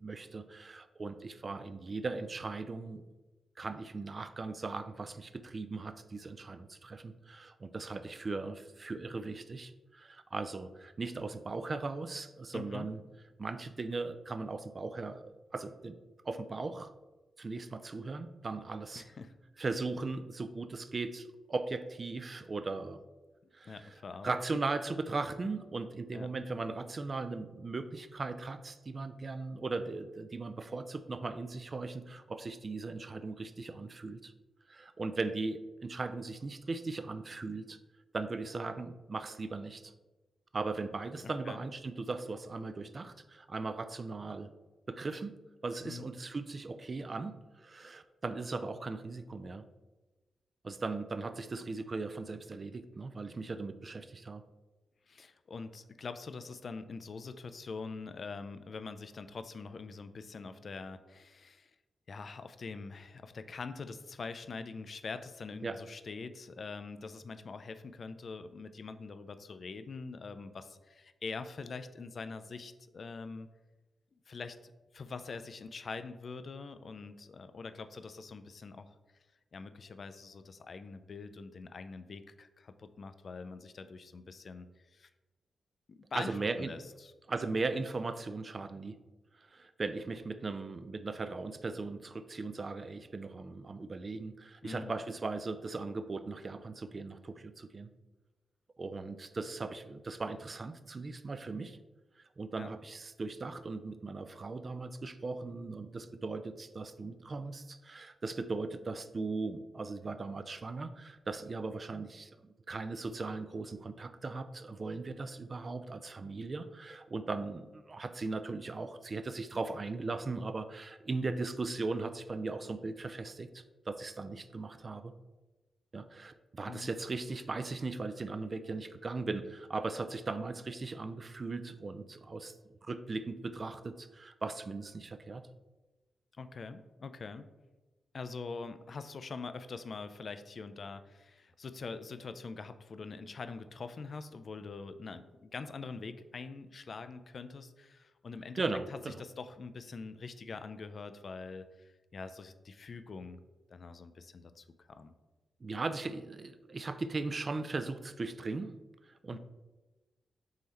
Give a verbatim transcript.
möchte. Und ich war in jeder Entscheidung kann ich im Nachgang sagen, was mich getrieben hat, diese Entscheidung zu treffen. Und das halte ich für für irre wichtig. Also, nicht aus'm Bauch heraus, Mhm. sondern manche Dinge kann man aus'm Bauch her also, den aufm Bauch zunächst mal zuhören, dann alles versuchen, so gut es geht, objektiv oder Ja, verarbeiten. rational zu betrachten. Und in dem Ja. Moment, wenn man rational 'ne Möglichkeit hat, die man gern oder d d die man bevorzugt, noch mal in sich horchen, ob sich diese Entscheidung richtig anfühlt. Und wenn die Entscheidung sich nicht richtig anfühlt, dann würde ich sagen, mach's lieber nicht. Aber wenn beides dann Okay. übereinstimmt, du sagst, du hast einmal durchdacht, einmal rational begriffen, was es ist Mhm. und es fühlt sich okay an, dann ist es aber auch kein Risiko mehr. Also, dann dann hat sich das Risiko ja von selbst erledigt, ne, weil ich mich ja damit beschäftigt habe. Und glaubst du, dass es dann in so Situationen, ähm, wenn man sich dann trotzdem noch irgendwie so 'n bisschen auf der ja, auf dem auf der Kante des zweischneidigen Schwertes dann irgendwie so Ja. steht, ähm, dass es manchmal auch helfen könnte, mit jemandem darüber zu reden, ähm, was er vielleicht in seiner Sicht, ähm vielleicht für was er sich entscheiden würde und äh, oder glaubst du, dass das so 'n bisschen auch, ja, möglicherweise so das eigene Bild und den eigenen Weg k kaputt macht, weil man sich dadurch so 'n bisschen Also, mehr beeinflussen In lässt? also, mehr Informationen schaden nie. Wenn ich mich mit 'nem mit 'ner Vertrauensperson zurückziehe und sage: „Ey, ich bin noch am am Überlegen.“ Ich hatte Mhm. beispielsweise das Angebot, nach Japan zu gehen, nach Tokio zu gehen. Und das habe ich das war interessant zunächst mal für mich. Und dann Ja. habe ich's durchdacht und mit meiner Frau damals gesprochen und das bedeutet, dass du mitkommst. Das bedeutet, dass du also, sie war damals schwanger, dass ihr aber wahrscheinlich keine sozialen großen Kontakte habt. Wollen wir das überhaupt als Familie? Und dann hat sie natürlich auch sie hätte sich drauf eingelassen, aber in der Diskussion hat sich bei mir auch so 'n Bild verfestigt, dass ich's dann nicht gemacht habe. Ja. War das Mhm. jetzt richtig? Weiß ich nicht, weil ich den anderen Weg ja nicht gegangen bin. Aber es hat sich damals richtig angefühlt und aus rückblickend betrachtet war's zumindest nicht verkehrt. Okay, okay. Also, hast du schon mal öfters mal vielleicht hier und da Sozial Situationen gehabt, wo du 'ne Entscheidung getroffen hast, obwohl du 'ne ganz anderen Weg einschlagen könntest und im Endeffekt Genau, hat sich das genau. doch 'n bisschen richtiger angehört, weil, ja, so die Fügung dann auch so 'n bisschen dazu kam? Ja, also, ich äh, ich habe die Themen schon versucht zu durchdringen und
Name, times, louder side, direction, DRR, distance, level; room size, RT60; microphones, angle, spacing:
voice 1, 0.0-3.0 3.6-13.0 13.4-16.0 16.3-16.9 17.4-19.1 19.6-23.0 23.5-23.9 24.2-34.3 34.7-37.8 38.1-39.9 40.5-44.5 44.9-45.3 45.6-49.6 50.6-54.4 65.6-65.8 86.1-86.7 87.3-89.0 89.3-97.9 98.8-101.8 102.4-112.4 112.7-125.1 125.9-132.5 132.8-135.5 148.5-149.2 155.6-158.8 159.0-159.4, right 3 dB, 45° right, 10 dB, 0.3 m, -38 dB
voice 2, 12.5-12.9 19.0-19.3 23.7-24.6 26.1-26.3 41.2-41.6 45.8-46.1 55.1-61.7 62.1-73.5 74.3-79.0 79.5-85.1 85.9-87.1 94.6-94.9 102.6-102.7 126.6-126.9 136.4-137.5 138.1-148.6 148.9-153.4 153.7-155.1 159.3-159.4, left 4 dB, 60° left, 10 dB, 0.3 m, -44 dB
3.7 x 3.2 x 4.1 m, 1.1 s
cardioid pair, 50°, 0 cm